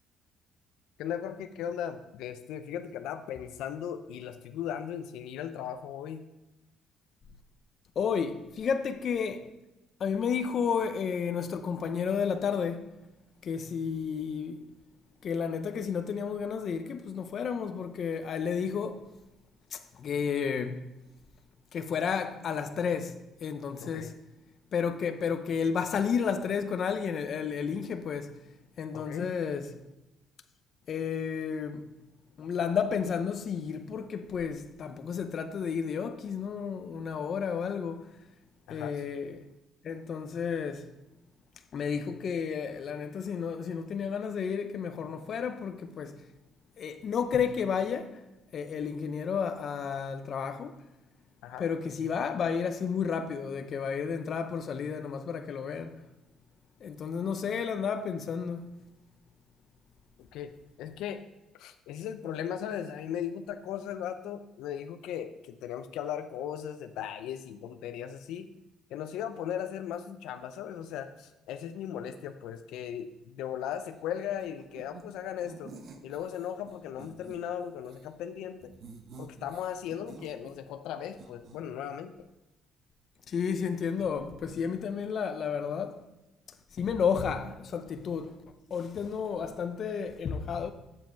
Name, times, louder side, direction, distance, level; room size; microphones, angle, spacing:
voice 1, 1.0-6.2 23.8-24.1 28.9-29.3 38.7-39.1 51.4-51.7 60.2-60.5 60.8-61.2 61.5-68.5 68.9-75.7 76.0-78.7 79.2-82.3, left 9 dB, 80° left, 0.5 m, -37 dB
voice 2, 8.0-9.5 10.0-12.9 13.4-14.6 15.2-19.1 19.7-20.8 21.7-24.1 24.7-28.4 28.8-29.7 30.9-31.8 32.4-38.1 38.7-39.5 39.8-40.9 41.7-46.2 46.8-48.2 48.5-50.8 51.6-56.0 56.8-58.7 83.3-86.0 86.7-88.4 88.7-90.7, left 6 dB, 45° left, 0.7 m, -32 dB
sound 1, 74.4-75.1 75.4-77.4 77.8-78.1 78.6-80.9 81.1-81.6, right 4 dB, 50° right, 0.9 m, -50 dB
7.6 x 7.4 x 4.5 m
cardioid pair, 135°, 0 cm